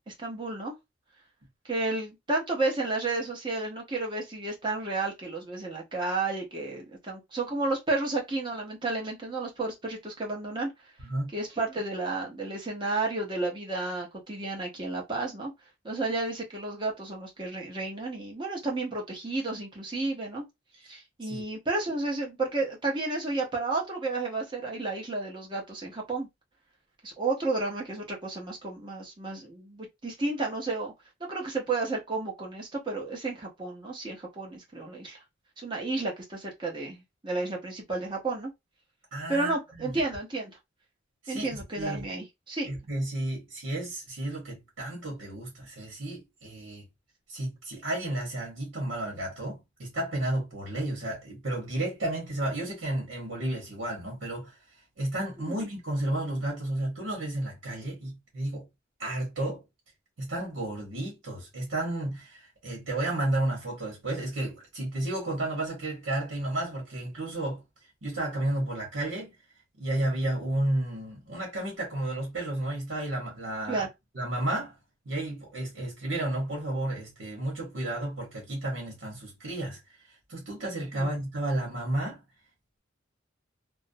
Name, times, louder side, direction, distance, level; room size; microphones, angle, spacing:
voice 1, 0.1-0.7 1.7-10.7 11.3-15.5 15.8-20.5 20.9-26.3 27.0-30.9 31.3-35.2 35.6-38.5 39.3-40.6 41.3-42.7 55.4-55.6 73.7-73.9 80.9-81.1, right 3 dB, 25° right, 0.8 m, -32 dB
voice 2, 11.0-11.3 21.3-21.4 39.1-40.0 41.2-42.1 42.7-46.8 47.3-54.5 55.0-58.7 59.0-59.6 60.2-67.6 68.0-69.3 69.8-73.8 74.1-74.7 75.0-79.8 80.3-82.2, right 1 dB, 75° right, 1.1 m, -32 dB
2.5 x 2.0 x 2.6 m
head